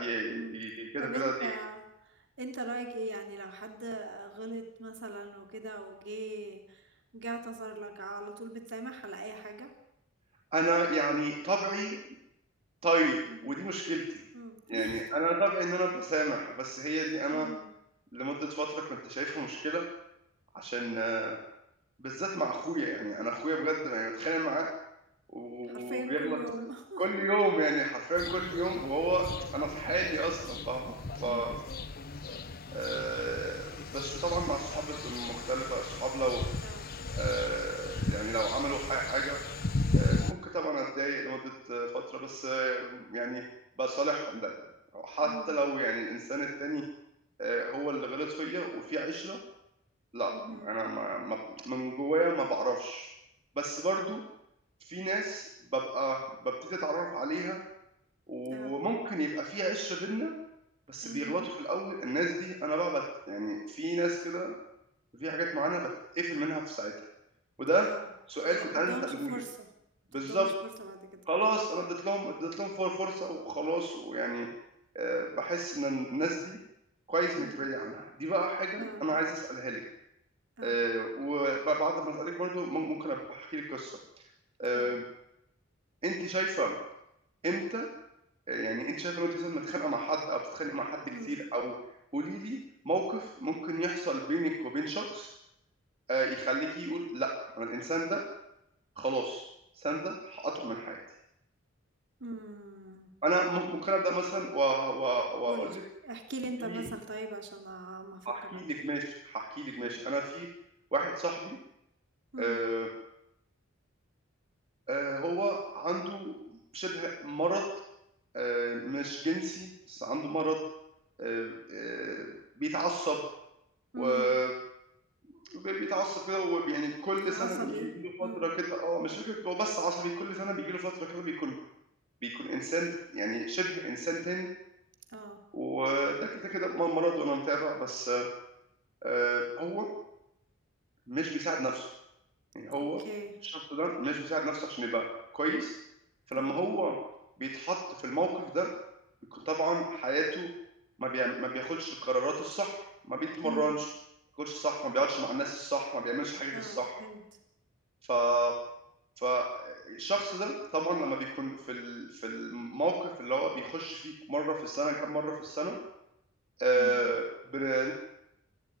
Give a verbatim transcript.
ي كذا، طب كذا أنت دي. أنت رأيك إيه يعني لو حد غلط مثلًا وكده وجه جه اعتذر لك، على طول بتسامح على أي حاجة؟ أنا يعني طبعي طيب، ودي مشكلتي، إمم. يعني أنا طبعي إن أنا باسامح، بس هي دي أنا إمم. لمدة فترة كنت شايفها مشكلة، عشان بالذات مع أخويا، يعني أنا أخويا بجد يعني باتخانق معاه و حرفيًا كل وبيغلط يوم. كل يوم، يعني حرفيًا كل يوم، وهو أنا في حالي أصلًا فاهمة؟ ف آآ بس طبعًا مع الصحاب بتبقى مختلفة، الصحاب لو آآ يعني لو عملوا ح حاجة آآ ممكن طبعًا أتضايق لمدة فترة، بس يعني باصالحهم دايمًا، حتى إمم. لو يعني الإنسان التاني آآ هو اللي غلط فيّا وفي عِشرة، لأ، اهم. أنا ما ما من جوايا ما باعرفش، بس برضه في ناس بابقى بابتدي أتعرّف عليها آه. وممكن يبقى في عِشرة بيننا، بس بيغلطوا في اهم. الأول، الناس دي أنا بقى بت يعني في ناس كده في حاجات معيّنة باتقفل منها في ساعتها، وده آه، سؤال ما كنت عايز بتدّيهمش أسأله لِك. فرصة، ما بتدّيهمش بالضبط، فرصة بعد كده. خلاص أنا ادّيت لهم ادّيت لهم ف فرصة وخلاص، ويعني آآ باحس إن الناس دي كويس إنِّك إمم. تبعدي عنها، دي بقى حاجة آه. أنا عايز أسألها لِك، آه. آآ وب بعد ما أسألِك برضه م ممكن أبقى أحكي لِك قصة، آآ آه. أنتِ شايفة إمتى يعني أنتِ شايفة لو أنتِ مثلًا متخانقة مع حد أو بتتخانقي مع حد كتير، إمم. أو قولي لي موقف ممكن يحصل بينِك وبين شخص آآ يخلّيكِ يقول لأ، أنا الإنسان ده خلاص، الإنسان ده هاقاطعه من حياتي. إمم. أنا م ممكن أبدأ مثلًا و و قُل وأقول لِك لي، احكِ لي أنت في مثل طيب عشان أمّا أفكّر هاحكي لِك معاك. ماشي، هاحكي لِك ماشي، إمم. أنا في واحد صاحبي إمم. آآ آآ هو عنده شِبه مرض آآ مش جنسي، بس عنده مرض آآ آآ بيتعصّب و إمم. ب بيتعصّب كده وب يعني كل سَنة عصبي، بييجي له فترة إمم. كده آه، مش فكرة هو بس عصبي، كل سَنة بييجي له فترة كده بيكون بيكون إنسان يعني شِبه إنسان تاني، آه. وده كده، كده م مرض وأنا متابع، بس آآ هو مش بيساعد نَفْسه، يعني هو أوكي. الشخص ده مش بيساعد نَفْسه عشان يبقى كويس، فلمّا هو إمم. بيتحط في الموقف ده، بيكون طبعًا حياته ما بيع ما بياخدش القرارات الصح، ما بيتمرّنش، ما إمم. بياكلش صح، ما بيقعدش مع الناس الصح، ما بيعملش الحاجات آه، الصح، فهمت. ف ف الشخص ده طبعًا لمّا بيكون في ال في الموقف اللي هو بيخش فيه مرّة في السَنة، كام مرّة في السَنة، آآ اهم. بن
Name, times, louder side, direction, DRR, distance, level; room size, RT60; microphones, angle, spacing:
voice 1, 0.0-1.5 10.5-12.0 12.8-14.2 14.7-17.5 18.1-19.8 20.5-21.4 22.0-24.7 25.3-26.4 27.0-30.9 31.2-31.5 32.7-36.4 37.2-39.4 39.9-43.4 43.8-44.5 44.9-46.8 47.4-49.4 50.1-53.1 53.6-54.2 54.8-55.4 55.7-57.6 58.3-60.3 60.9-64.5 65.1-67.1 67.6-67.9 68.3-69.3 70.1-70.5 71.3-74.5 74.9-76.6 77.1-79.8 80.6-83.9 84.6-85.0 86.0-86.8 87.4-87.9 88.5-91.7 92.1-92.6 92.8-95.3 96.1-98.2 99.0-99.5 99.7-101.0 103.2-105.8 106.7-106.8 108.2-110.5 110.9-111.6 112.4-112.9 114.9-116.3 116.7-117.7 118.3-120.6 121.2-123.2 124.0-124.5 125.5-127.9 128.2-131.5 132.2-134.5 135.5-138.3 139.0-139.9 141.1-141.9 142.5-143.0 143.4-145.1 145.3-145.7 146.3-147.0 147.4-148.7 149.3-150.5 151.0-152.8 153.1-153.9 154.4-157.0 158.1-158.6 159.2-165.8 166.6-167.2 167.5-167.9, right 2 dB, 30° right, 0 dB, 3.3 m, -32 dB
voice 2, 1.0-9.7 13.3-13.6 14.3-15.0 17.3-17.7 25.7-27.0 31.2-31.6 36.6-36.9 45.2-45.6 50.3-50.7 58.5-58.8 61.0-61.5 67.8-68.1 68.5-69.7 70.1-71.6 77.4-77.6 78.8-79.1 80.6-80.8 84.7-84.9 91.1-91.4 102.2-103.1 105.5-105.8 106.0-108.7 109.8-110.0 112.3-112.6 123.9-124.3 127.3-127.9 128.2-128.5 135.1-135.4 143.0-143.4 146.3-146.6 153.4-153.8 156.5-157.2 166.7-167.1, right 2 dB, 60° right, 4 dB, 3.5 m, -41 dB
sound 1, 28.2-40.3, left 3 dB, 50° left, 1.0 m, -36 dB
24.5 x 16.0 x 9.5 m, 0.78 s
head